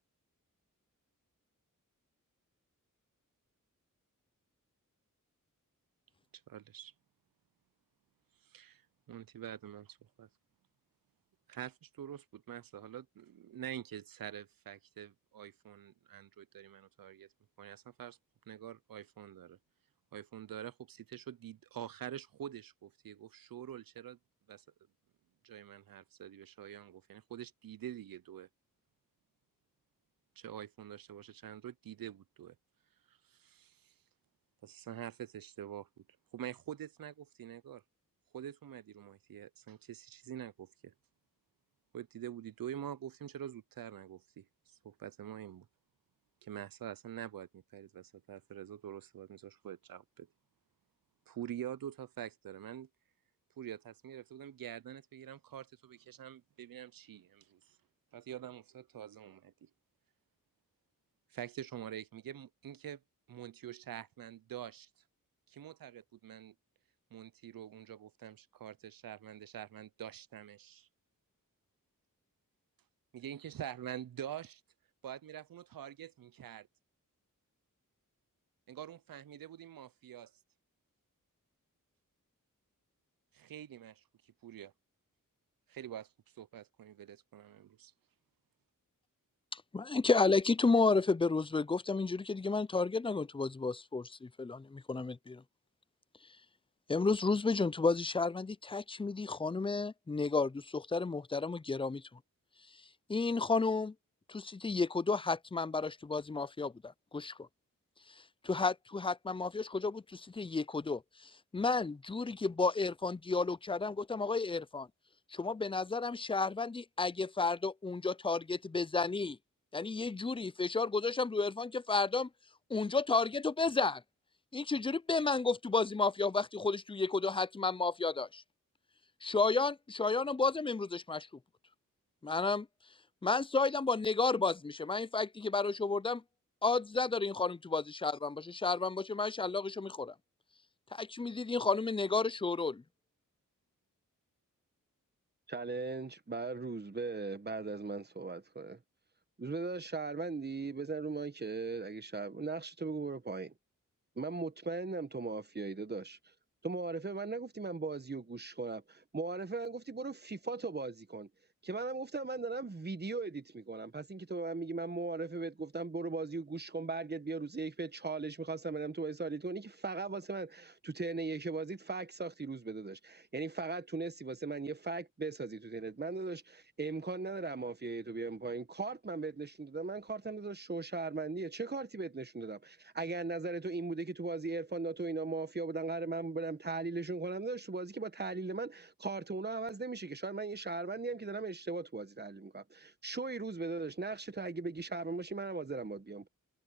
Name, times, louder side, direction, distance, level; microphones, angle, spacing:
voice 1, 6.5-6.9 8.4-8.8 9.1-10.3 11.5-17.3 17.6-18.2 18.5-19.6 20.1-24.2 24.5-24.6 25.4-28.5 30.4-32.5 33.1-33.9 34.6-35.9 36.3-37.8 38.3-40.9 41.9-44.5 44.8-45.7 46.4-50.3 51.3-52.9 53.6-57.8 58.1-59.7 61.3-63.0 63.3-64.9 65.5-66.5 67.1-70.9 73.1-74.6 75.0-76.7 78.7-80.3 83.3-84.0 84.4-84.7 85.7-86.1 86.4-87.9, right 10 dB, 85° right, 0.6 m, -46 dB
voice 2, 89.5-95.4 96.9-102.1 103.1-103.9 104.3-107.5 108.4-114.9 115.3-119.4 119.7-122.3 122.7-124.0 124.5-128.4 129.2-131.3 132.2-132.7 133.2-136.2 136.6-140.1 140.9-142.8, left 3 dB, 15° left, 0.4 m, -32 dB
voice 3, 145.5-148.8 149.4-153.5 154.2-156.2 156.6-161.3 161.6-196.3, right 3 dB, 30° right, 1.2 m, -38 dB
wide cardioid pair, 90°, 34 cm